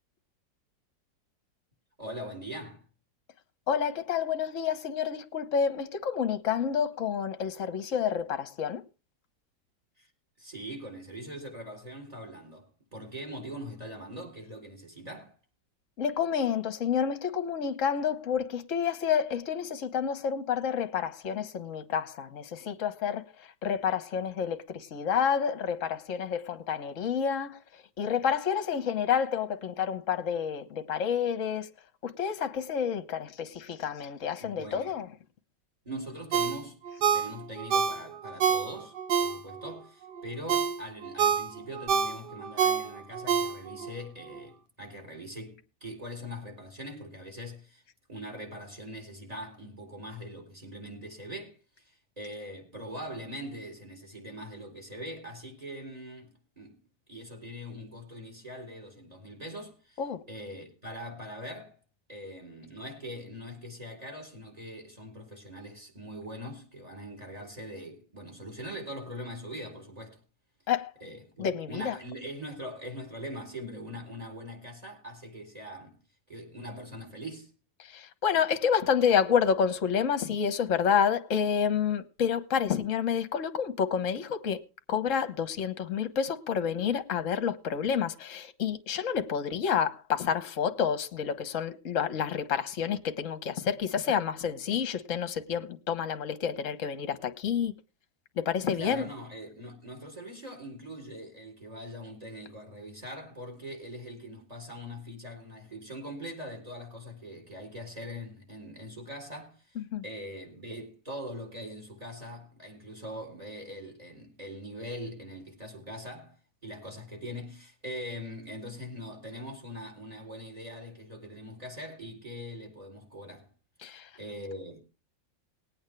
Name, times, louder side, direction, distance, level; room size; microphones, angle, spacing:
voice 1, 2.0-2.8 10.0-10.1 10.4-15.4 34.2-34.9 35.8-47.8 48.1-56.8 57.1-60.0 60.3-61.8 62.1-70.2 71.0-76.0 76.3-77.5 98.7-116.4 116.6-123.5 123.8-124.8, equal, 20° right, 4.1 m, -42 dB
voice 2, 3.7-8.8 16.0-23.2 23.6-27.6 28.0-31.7 32.0-35.1 60.0-60.2 70.7-70.9 71.4-71.9 77.9-84.6 84.9-97.7 98.4-99.0 109.8-110.0 123.8-124.1, left 7 dB, 45° left, 1.4 m, -29 dB
Ringtone, 36.3-39.8 40.2-43.9 44.3-44.4, right 7 dB, 65° right, 1.8 m, -27 dB
20.0 x 8.9 x 3.3 m
omnidirectional pair, 2.0 m